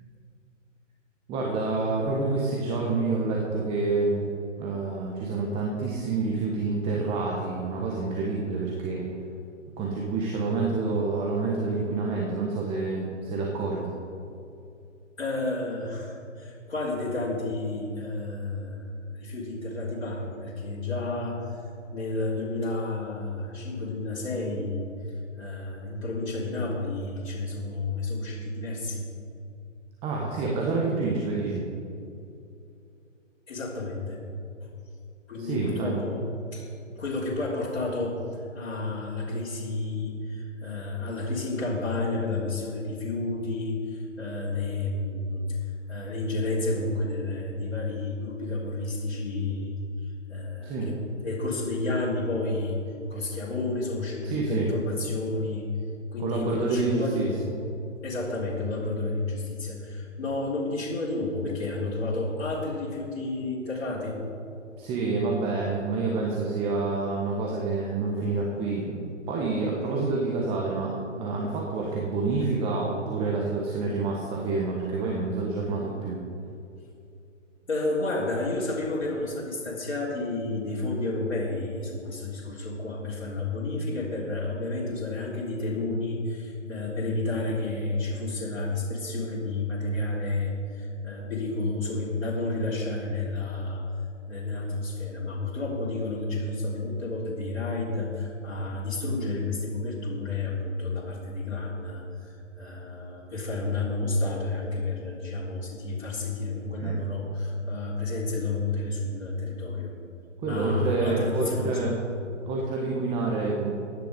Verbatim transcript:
Guarda, proprio questi giorni ho letto che eh, ci sono tantissimi rifiuti interrati, una cosa incredibile perché contribuisce all'aumento all'aumento dell'inquinamento, non so se sei d'accordo. Eh, Quali dei tanti eh, rifiuti interrati parli? Perché già nel duemilacinque-duemilasei eh, in provincia di Napoli ce ne sono, ne sono usciti diversi. Ah, sì, a Casale del Principe dici? Esattamente. Quindi Sì, eh, purtroppo quello che poi ha portato alla crisi, eh, alla crisi in Campania per la questione dei rifiuti, eh, le, mh, eh, le ingerenze comunque del- dei vari gruppi camorristici, eh, che sì, nel corso degli anni poi con Schiavone sono uscite sì, tutte le sì, informazioni, quindi non mi collaboratori dici di nulla di giustizia. nuovo. Esattamente, un laboratorio di giustizia. No, non mi dici nulla di nuovo perché hanno trovato altri rifiuti interrati? Sì, vabbè, ma io penso sia una cosa che non finirà qui. Poi, a proposito di Casale, ma eh, hanno fatto qualche bonifica oppure la situazione è rimasta ferma? Perché poi non mi sono aggiornato più. Eh, guarda, io sapevo che erano stati stanziati dei fondi europei su questo discorso qua per fare una bonifica e per eh, ovviamente usare anche dei teloni eh, per evitare che ci fosse la dispersione di materiale eh, pericoloso che- da non rilasciare nella- nell'atmosfera. Ma purtroppo dicono che ci sono stati molte volte dei raid a distruggere queste coperture appunto da parte dei clan eh, per fare un danno allo Stato e anche per diciamo, senti- far sentire comunque la loro eh, presenza e il loro potere sul territorio. Quello Ma oltre, altre notizie non ne so. oltre, oltre ad inquinare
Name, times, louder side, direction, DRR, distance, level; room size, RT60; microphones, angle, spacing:
voice 1, 1.3-4.2 4.6-9.1 9.8-13.9 30.0-31.6 35.4-36.0 50.6-50.9 54.2-54.7 56.2-57.2 64.8-69.0 69.3-76.2 106.8-107.0 110.4-111.9 112.4-113.7, right 3 dB, 15° right, -2 dB, 1.3 m, -28 dB
voice 2, 15.2-21.7 21.9-24.9 25.4-29.1 33.5-34.2 34.6-34.7 35.3-36.2 36.5-36.7 37.0-38.2 38.5-45.5 45.9-49.8 50.0-52.8 53.1-55.7 56.1-57.6 58.0-64.2 77.7-93.8 94.3-109.9 110.4-111.9, left 2 dB, 55° left, -7 dB, 3.6 m, -31 dB
16.0 x 10.5 x 5.3 m, 2.6 s
figure-of-eight pair, 135°, 38 cm